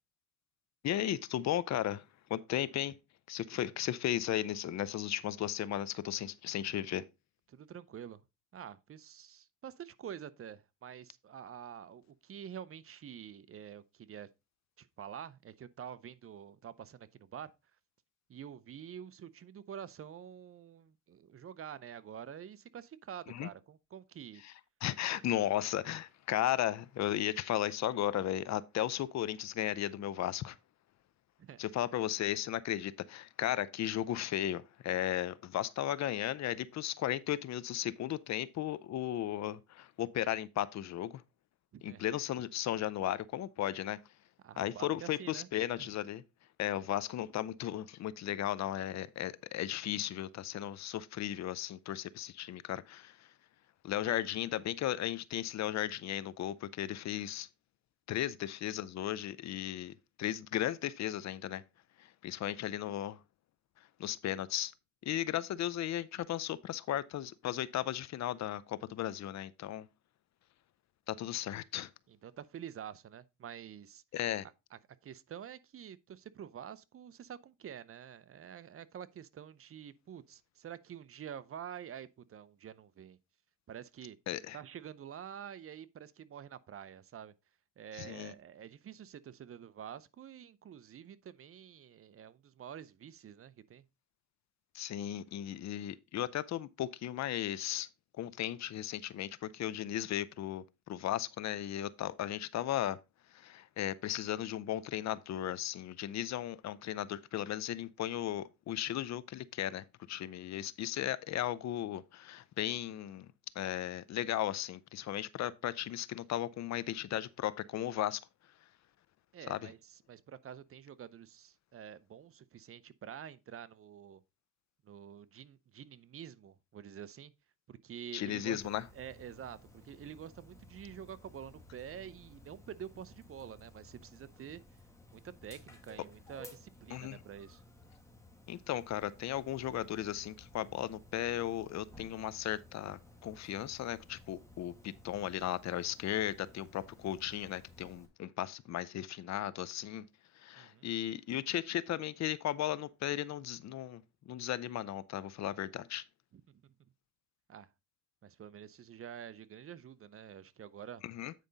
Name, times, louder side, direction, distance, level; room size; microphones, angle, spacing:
voice 1, 0.8-2.9 3.3-7.0 23.3-23.5 24.4-24.5 24.8-30.6 31.6-41.2 41.8-44.0 44.6-46.2 46.6-53.3 53.8-57.5 58.1-61.6 62.0-63.2 64.0-64.7 65.0-69.9 71.1-71.9 74.1-74.5 84.3-84.6 87.9-88.3 94.7-97.9 98.2-103.0 103.3-113.3 113.5-118.2 119.5-119.7 128.1-128.8 136.9-137.2 138.5-150.1 150.4-156.0 161.0-161.3, left 12 dB, 65° left, 0.6 m, -35 dB
voice 2, 7.5-8.2 8.5-14.3 14.8-17.5 18.3-24.4 25.1-25.2 31.4-31.6 41.7-42.2 44.4-45.5 45.8-45.9 54.1-54.2 72.1-74.0 74.4-83.2 83.7-84.2 84.5-87.3 87.8-93.8 119.3-124.2 124.8-127.3 127.7-128.6 128.9-134.6 135.1-137.6 150.6-150.9 156.5-156.7 157.5-157.7 158.2-161.0, right 9 dB, 45° right, 0.7 m, -48 dB
Dog, 128.6-148.1, left 1 dB, 10° left, 2.1 m, -57 dB
9.1 x 5.1 x 4.0 m
cardioid pair, 90°, 30 cm